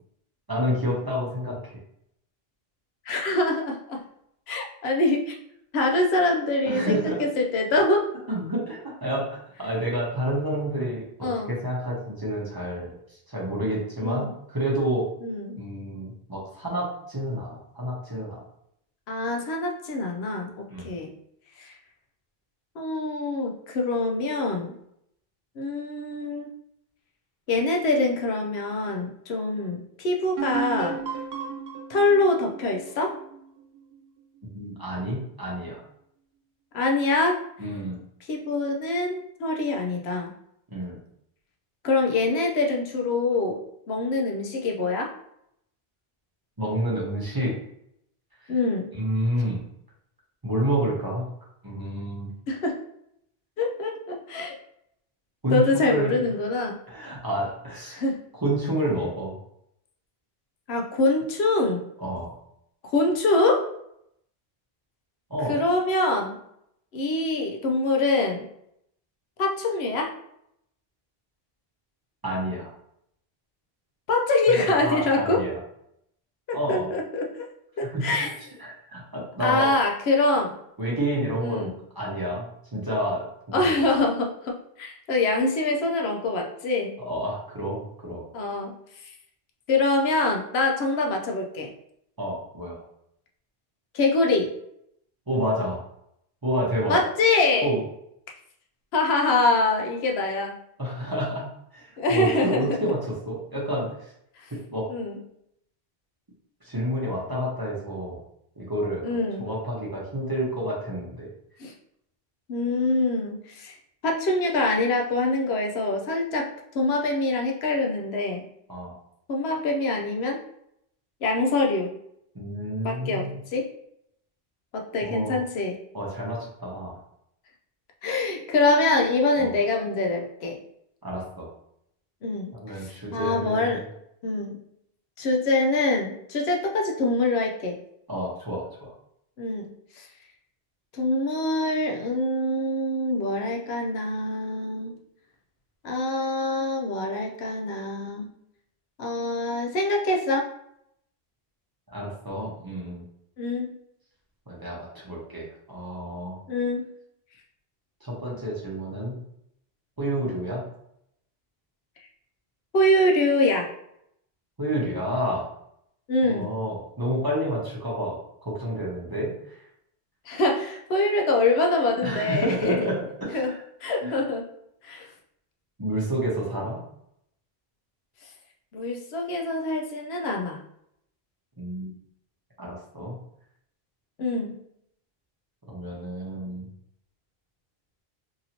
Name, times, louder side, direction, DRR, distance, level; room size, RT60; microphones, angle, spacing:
voice 1, 0.5-1.6 6.6-7.2 7.8-7.9 8.3-15.1 15.6-18.4 20.7-20.9 34.4-35.8 37.6-38.0 40.7-41.0 46.6-47.5 48.4-48.5 48.9-49.6 50.4-51.3 51.6-52.3 55.4-56.2 56.9-58.0 58.4-59.3 62.0-62.3 65.3-65.6 72.2-72.7 74.8-75.6 76.5-76.9 77.9-78.3 78.6-79.7 80.8-84.0 87.0-88.2 92.2-92.8 95.3-95.8 96.4-97.0 97.6-97.8 100.8-101.4 101.7-103.9 104.5-104.9 106.6-108.2 108.6-111.3 118.7-118.9 122.3-123.3 125.0-125.4 125.9-127.0 129.4-129.6 131.0-131.5 132.5-133.8 138.1-138.9 151.9-153.0 154.5-156.4 158.0-159.2 160.0-160.7 164.6-165.5 166.2-169.6 172.0-173.6 174.0-174.2 175.8-176.8 181.6-181.9 182.6-183.2 185.7-186.7, right 1 dB, 25° right, -5 dB, 0.7 m, -29 dB
voice 2, 3.1-4.0 4.5-5.4 5.7-8.1 11.2-11.6 14.0-14.3 15.2-15.6 19.1-21.1 21.6-21.7 22.8-24.7 25.6-26.5 27.5-31.0 31.9-33.2 36.7-37.4 38.3-40.3 41.8-43.6 43.9-45.1 48.5-48.9 52.5-52.8 53.6-54.5 55.5-56.8 57.9-58.2 60.7-61.8 62.9-63.7 65.5-66.4 66.9-68.5 69.4-70.1 74.1-75.4 76.5-77.5 77.8-78.3 79.4-80.5 81.4-81.7 83.5-86.9 88.3-89.1 89.7-91.7 93.9-94.5 96.9-97.7 98.9-100.6 102.0-102.8 104.4-104.5 104.9-105.2 109.0-109.5 111.6-111.7 112.5-113.8 114.0-116.5 116.7-118.4 119.3-120.4 121.2-121.9 122.8-123.7 124.7-125.8 128.0-130.6 132.2-133.8 134.2-134.6 135.2-137.8 139.4-139.7 140.0-140.1 140.9-145.0 145.8-148.3 149.0-150.5 153.4-153.7 156.5-156.9 162.7-163.7 166.1-166.5 170.3-172.8 173.3-173.5 173.8-174.4 174.8-175.1 178.7-180.6 184.2-184.6, left 2 dB, 85° left, 1 dB, 0.9 m, -24 dB
sound 1, 30.4-33.9, right 7 dB, 85° right, 0.9 m, -33 dB
2.9 x 2.7 x 2.8 m, 0.74 s
omnidirectional pair, 1.0 m